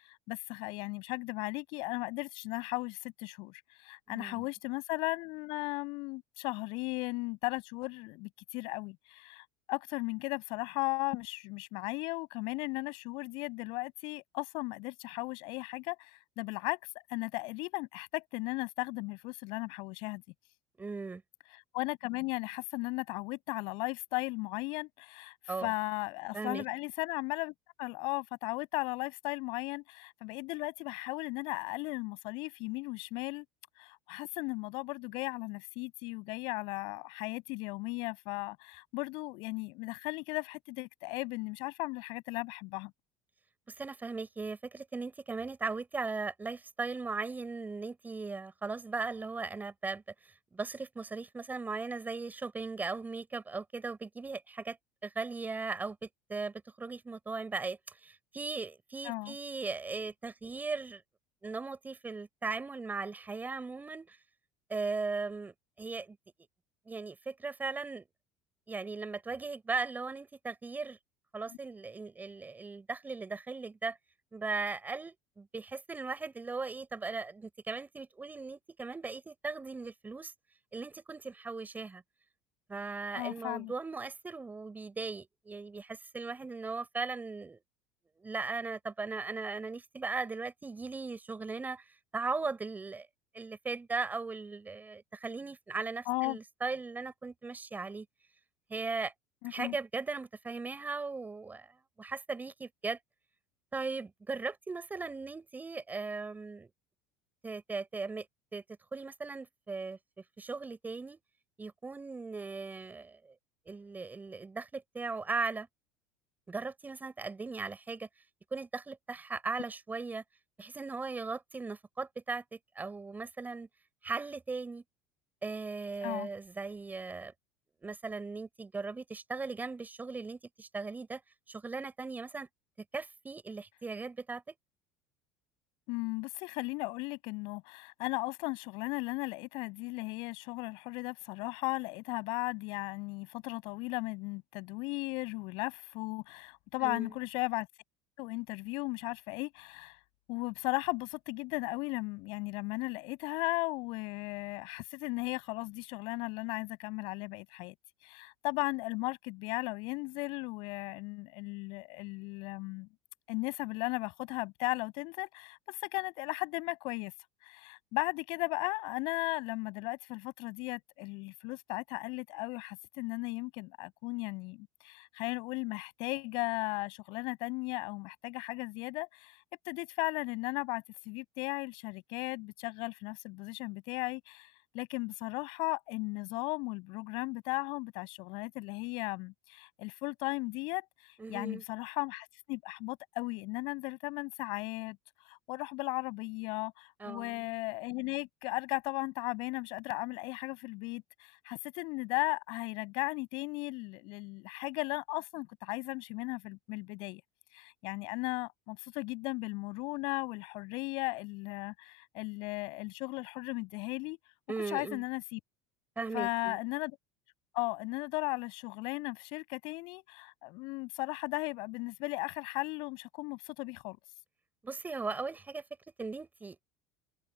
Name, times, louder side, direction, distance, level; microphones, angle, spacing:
voice 1, 0.1-16.8 17.1-20.2 21.7-25.3 25.6-33.4 33.8-42.9 59.0-59.4 83.1-83.7 96.1-96.4 99.4-99.8 126.0-126.3 135.9-147.7 148.2-150.0 150.3-157.7 158.0-162.9 163.3-167.1 167.4-195.0 195.2-207.2 207.5-214.2 214.7-215.4 216.1-217.0 217.5-224.0, left 26 dB, 60° left, 7.8 m, -36 dB
voice 2, 4.1-4.5 20.8-21.2 25.5-25.7 26.3-26.6 43.8-54.8 55.0-61.0 61.4-64.2 64.7-66.2 66.9-68.0 68.7-71.0 71.3-74.0 74.3-80.3 80.7-82.0 82.7-87.6 88.2-91.8 92.1-93.1 93.3-98.1 98.7-99.1 99.5-101.7 102.0-103.0 103.7-106.7 107.4-108.3 108.5-108.6 108.9-110.0 110.4-111.2 111.6-113.3 113.7-115.7 116.5-118.1 118.5-120.2 120.6-123.7 124.0-124.8 125.4-127.3 127.8-131.2 131.5-132.5 132.9-134.5 146.8-147.1 191.2-191.6 197.0-197.4 214.5-215.0 216.0-216.6 224.6-225.6 226.0-226.6, right 4 dB, 20° right, 6.4 m, -38 dB
hypercardioid pair, 75°, 9 cm